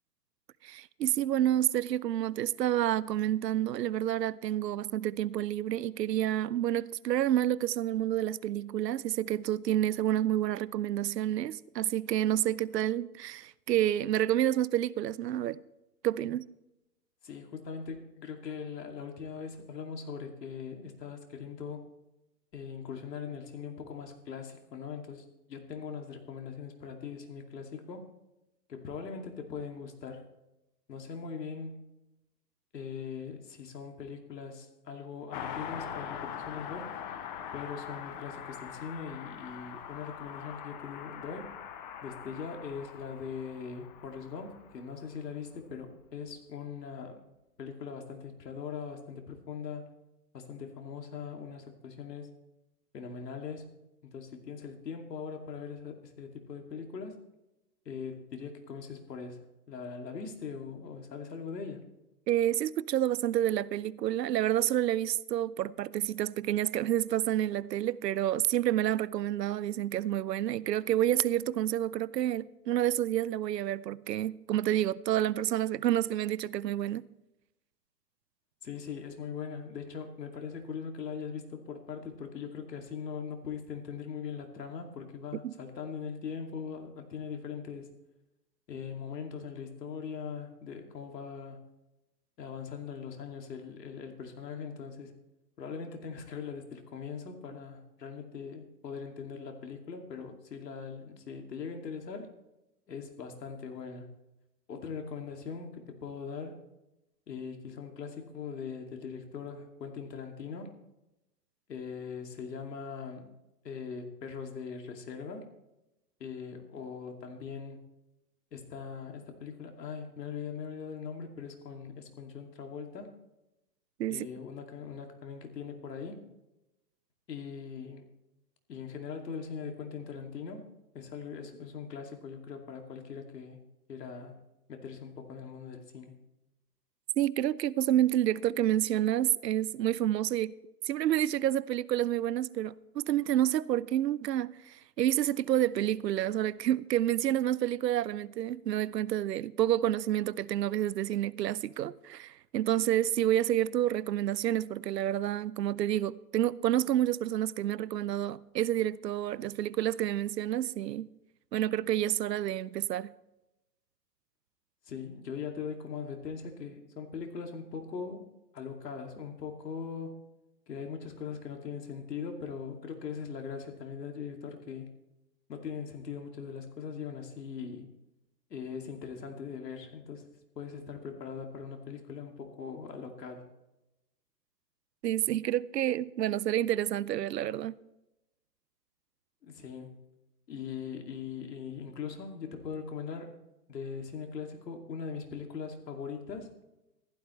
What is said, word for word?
Y sí, bueno, Sergio, como te estaba comentando, la verdad ahora tengo bastante tiempo libre y quería, bueno, explorar más lo que son el mundo de las películas y sé que tú tienes algunas muy buenas recomendaciones, así que no sé qué tal que me recomiendas más películas, ¿no? A ver, ¿qué opinas? Sí, justamente creo que la, la última vez hablamos sobre que estabas queriendo eh, incursionar en el cine un poco más clásico, ¿no? Entonces yo tengo unas recomendaciones para ti de cine clásico que probablemente te pueden gustar. No sé muy bien eh, si son películas algo antiguas o algo que te sueles ver, pero son clásicos del cine y, y una recomendación que yo te doy desde ya es la de Forrest Gump, que no sé si la viste, pero es una película bastante inspiradora, bastante profunda, bastante famosa, unas actuaciones fenomenales. Entonces, si tienes el tiempo ahora para ver esa- ese tipo de películas, eh, diría que comiences por esa. ¿La, la viste o, o sabes algo de ella? Eh, sí he escuchado bastante de la película, la verdad solo la he visto por partecitas pequeñas que a veces pasan en la tele, pero siempre me la han recomendado, dicen que es muy buena y creo que voy a seguir tu consejo, creo que uno de estos días la voy a ver porque, como te digo, todas las personas que conozco me han dicho que es muy buena. Sí, sí, es muy buena. De hecho, me parece curioso que la hayas visto por partes porque yo creo que así no, no pudiste entender muy bien la trama porque va saltando en el tiempo, va- tiene diferentes eh, momentos en la historia, de cómo va avanzando en los años el, el- el personaje. Entonces, probablemente tengas que verla desde el comienzo para realmente poder entender la película, pero si, la, si te llega a interesar, es bastante buena. Otra recomendación que te puedo dar, eh, quizá un clásico de- del director Quentin Tarantino, eh, se llama eh, Perros de Reserva, eh, o también esta, esta película, ay, me he olvidado, me he olvidado el nombre, pero es con, es con John Travolta, Sí, sí. eh, una, ca- una también que tiene por ahí, y, y en general todo el cine de Quentin Tarantino es, algo, es, es un clásico, yo creo, para cualquiera que quiera meterse un poco en el mundo del cine. Sí, creo que justamente el director que mencionas es muy famoso y siempre me ha dicho que hace películas muy buenas, pero justamente no sé por qué nunca he visto ese tipo de películas. Ahora que, que mencionas más películas, realmente me doy cuenta del poco conocimiento que tengo a veces de cine clásico. Entonces, sí voy a seguir tus recomendaciones porque la verdad, como te digo, tengo, conozco muchas personas que me han recomendado ese director, las películas que me mencionas y bueno, creo que ya es hora de empezar. Sí, yo ya te doy como advertencia que son películas un poco alocadas, un poco que hay muchas cosas que no tienen sentido, pero creo que esa es la gracia también del director, que no tienen sentido muchas de las cosas y aún así eh, es interesante de ver. Entonces puedes estar preparada para una película un poco alocada. Sí, sí, creo que, bueno, será interesante ver, la verdad. Sí, y, y- y incluso yo te puedo recomendar de cine clásico una de mis películas favoritas.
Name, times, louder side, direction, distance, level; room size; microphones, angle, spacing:
voice 1, 0.6-15.6 16.0-16.5 62.3-77.1 85.4-85.5 124.0-124.3 137.2-140.5 140.9-161.1 161.5-163.1 185.0-187.8, right 12 dB, 80° right, 0.6 m, -29 dB
voice 2, 17.2-21.9 22.5-28.0 28.7-30.3 30.9-31.9 32.7-36.9 37.5-41.5 42.0-47.2 47.6-49.9 50.3-52.3 52.9-53.7 54.0-57.2 57.9-61.8 78.6-87.9 88.7-91.6 92.4-95.1 95.6-102.3 102.9-104.1 104.7-106.6 107.3-110.7 111.7-113.3 113.6-115.5 116.2-117.8 118.5-123.1 124.1-126.2 127.3-128.1 128.7-130.7 130.9-133.6 133.9-134.3 134.7-136.1 164.9-168.3 168.5-170.2 170.7-174.9 175.5-177.9 178.5-180.3 180.6-183.5 189.4-189.9 190.5-193.4 193.7-196.5, left 6 dB, 75° left, 2.6 m, -41 dB
Car passing by, 35.3-45.3 45.5-45.6, left 9 dB, 30° left, 0.9 m, -42 dB
15.0 x 12.5 x 3.2 m
hypercardioid pair, 145°, 49 cm